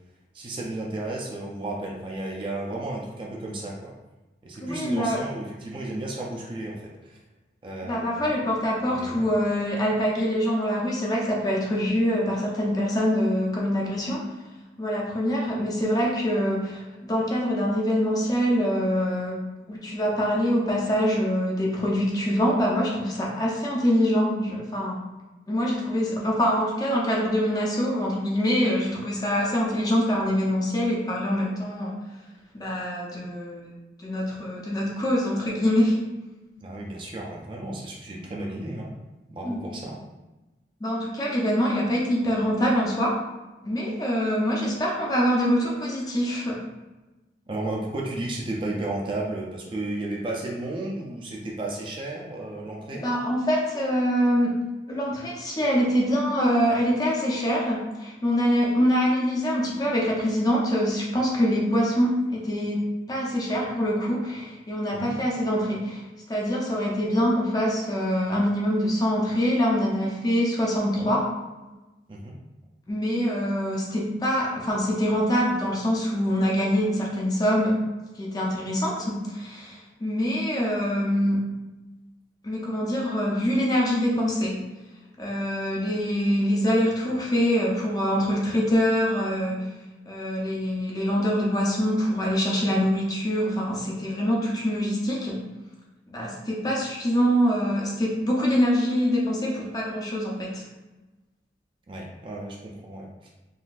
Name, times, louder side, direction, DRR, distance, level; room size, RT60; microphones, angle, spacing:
voice 1, 0.3-3.9 4.4-7.2 7.6-8.3 8.8-9.2 36.6-38.9 39.3-40.0 47.5-53.1 64.9-65.1 72.1-72.4 101.9-103.3, right 2 dB, 30° right, -2 dB, 0.4 m, -33 dB
voice 2, 4.6-5.2 7.8-14.2 14.8-19.4 19.7-25.0 25.5-32.0 32.5-33.7 34.0-36.0 39.4-39.6 40.8-43.2 43.6-46.6 53.0-54.6 54.9-62.8 63.1-66.0 66.3-71.3 72.9-77.8 78.2-81.4 82.4-84.6 85.2-89.7 90.1-95.4 96.1-100.6, equal, 20° left, -3 dB, 0.6 m, -24 dB
3.8 x 2.5 x 2.4 m, 1.1 s
head